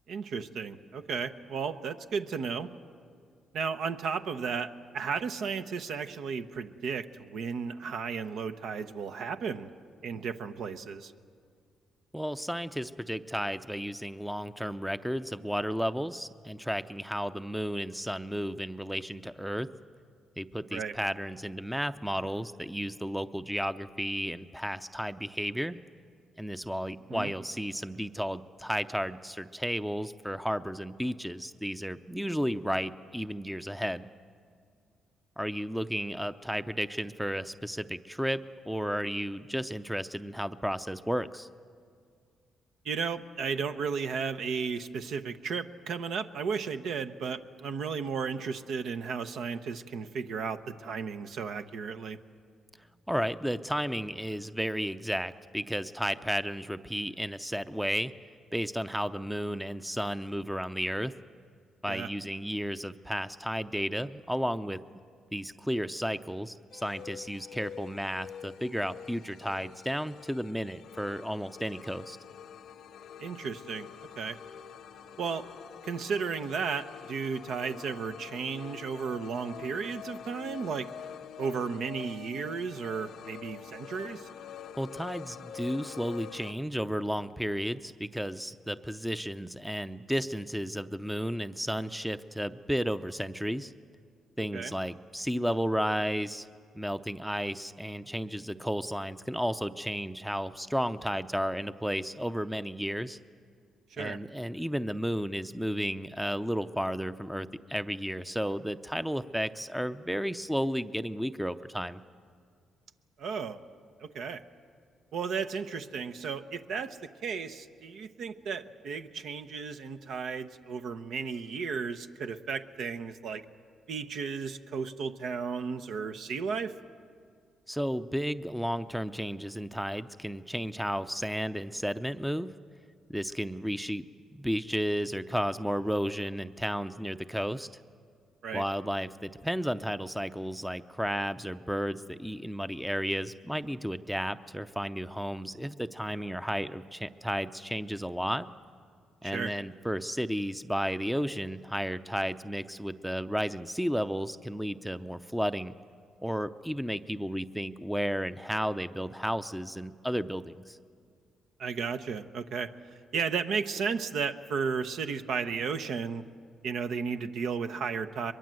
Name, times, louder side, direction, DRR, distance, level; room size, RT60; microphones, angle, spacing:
voice 1, 0.1-2.7 3.5-9.7 10.0-11.1 20.7-21.0 27.1-27.3 42.8-52.2 61.9-62.1 73.2-73.9 74.2-74.4 75.2-75.5 75.8-80.9 81.4-84.3 94.5-94.7 103.9-104.2 113.2-113.6 114.0-114.4 115.1-123.4 123.9-126.7 138.4-138.6 149.3-149.5 161.6-162.7 163.1-166.2 166.6-168.3, right 5 dB, 70° right, 9 dB, 0.9 m, -34 dB
voice 2, 12.1-19.7 20.4-25.8 26.4-34.1 35.4-41.5 53.1-58.1 58.5-61.1 61.8-64.8 65.3-72.2 84.8-93.7 94.4-96.5 96.8-103.2 104.0-112.0 127.7-132.5 133.1-134.0 134.3-137.7 138.5-148.5 149.2-155.7 156.2-160.8, equal, ahead, 12 dB, 0.6 m, -33 dB
sound 1, 66.7-86.5, left 8 dB, 75° left, 0.8 m, -46 dB
23.0 x 22.5 x 7.7 m, 2.2 s
cardioid pair, 90°, 0 cm